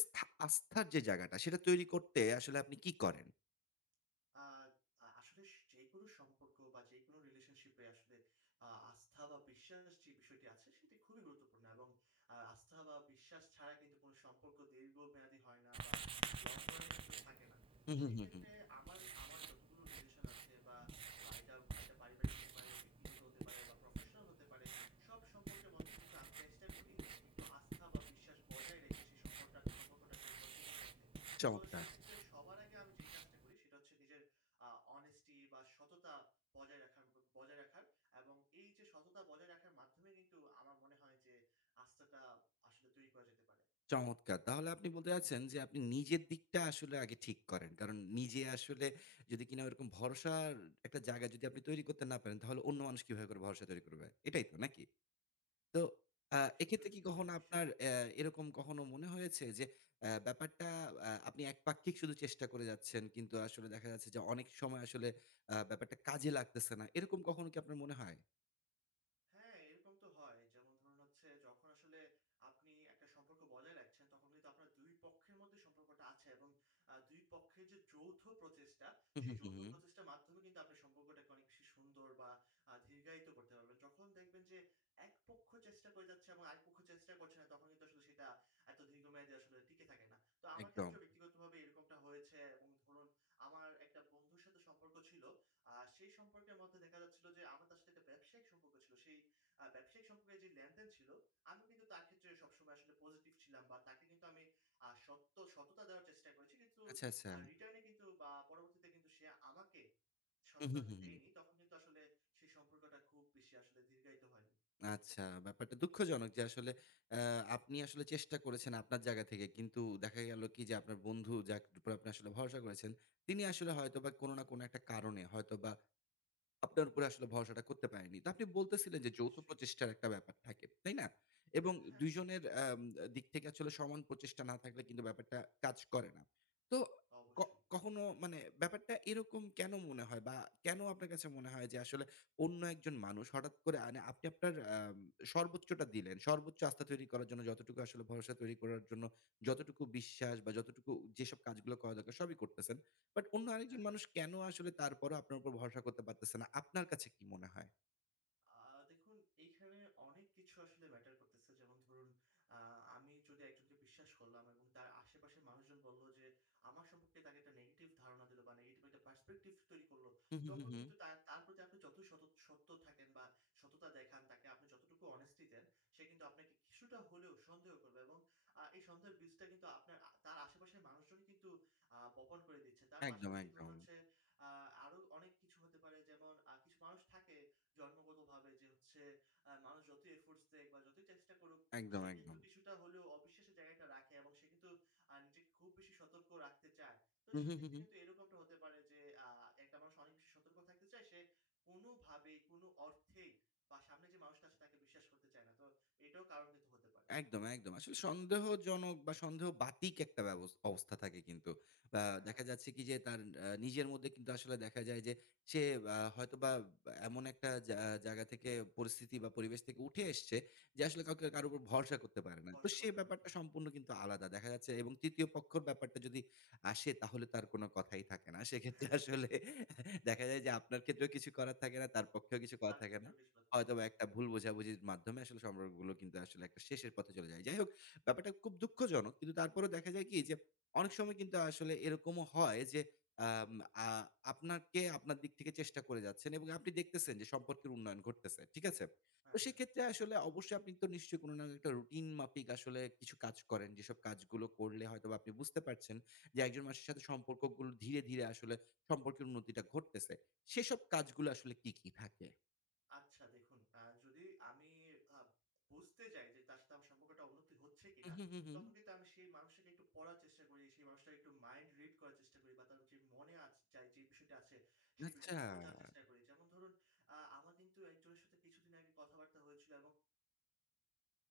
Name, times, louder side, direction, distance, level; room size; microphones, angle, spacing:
voice 1, 0.0-3.3 17.9-18.4 31.4-31.8 43.9-54.9 55.7-55.9 56.3-59.7 60.0-65.1 65.5-65.8 66.0-68.2 79.2-79.7 90.8-90.9 107.0-107.5 110.6-111.2 114.8-123.0 123.3-125.8 126.7-130.5 130.8-131.1 131.5-136.2 136.7-137.0 137.4-149.1 149.4-152.8 153.2-157.7 170.3-170.9 183.0-183.9 191.7-192.4 197.3-197.9 207.1-211.6 211.9-215.2 215.5-233.0 233.5-240.4 240.7-242.9 243.2-248.9 249.3-258.6 258.9-260.2 260.5-262.3 268.0-268.7 275.0-275.7, left 5 dB, 50° left, 0.5 m, -43 dB
voice 2, 4.3-17.6 17.9-27.0 27.4-31.8 32.1-34.2 34.6-36.3 36.5-37.9 38.1-43.6 56.8-57.7 69.3-72.1 72.4-84.7 85.0-93.1 93.4-95.3 95.6-101.2 101.4-109.9 110.4-112.1 112.3-114.6 129.2-129.6 131.6-132.1 137.1-137.4 153.7-154.0 158.5-187.5 187.7-191.6 191.9-197.0 197.3-203.4 203.7-205.7 206.0-207.1 212.1-212.4 222.5-222.7 223.2-223.3 228.7-229.0 232.7-233.6 234.0-234.1 249.2-249.4 262.9-265.3 265.7-268.2 268.5-279.9, right 1 dB, 85° right, 7.0 m, -61 dB
Writing, 15.7-33.5, right 4 dB, 30° right, 0.5 m, -51 dB
15.0 x 6.3 x 4.6 m
head